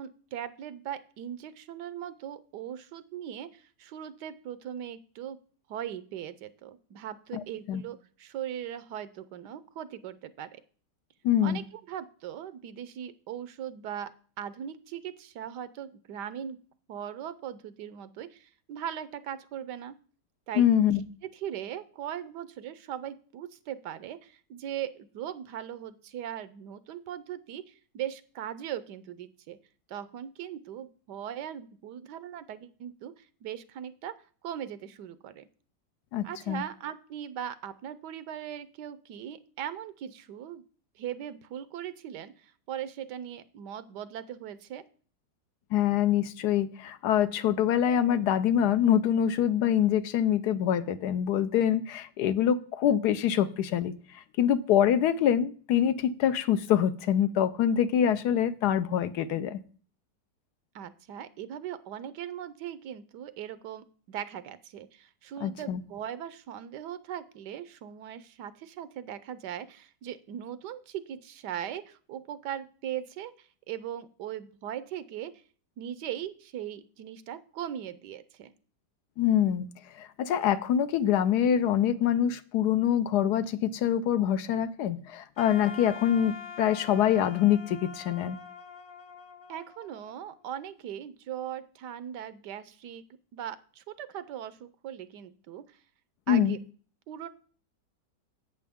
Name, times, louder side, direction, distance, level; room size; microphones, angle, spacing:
voice 1, 0.0-5.4 5.7-10.6 11.4-14.1 14.4-16.6 16.9-19.9 20.5-20.7 21.3-29.6 29.9-34.1 34.4-35.5 36.2-40.6 41.0-44.8 60.7-75.4 75.8-78.5 89.5-93.0 93.3-95.8 96.3-96.6 97.1-97.3, right 10 dB, 80° right, 1.3 m, -39 dB
voice 2, 7.3-7.8 11.2-11.6 20.6-21.0 36.1-36.6 45.7-59.6 65.4-65.8 79.2-79.7 79.9-88.4 96.3-96.6, left 10 dB, 75° left, 1.2 m, -25 dB
Wind instrument woodwind instrument, 85.4-90.4, left 6 dB, 45° left, 0.3 m, -44 dB
11.0 x 8.4 x 3.6 m
omnidirectional pair, 1.8 m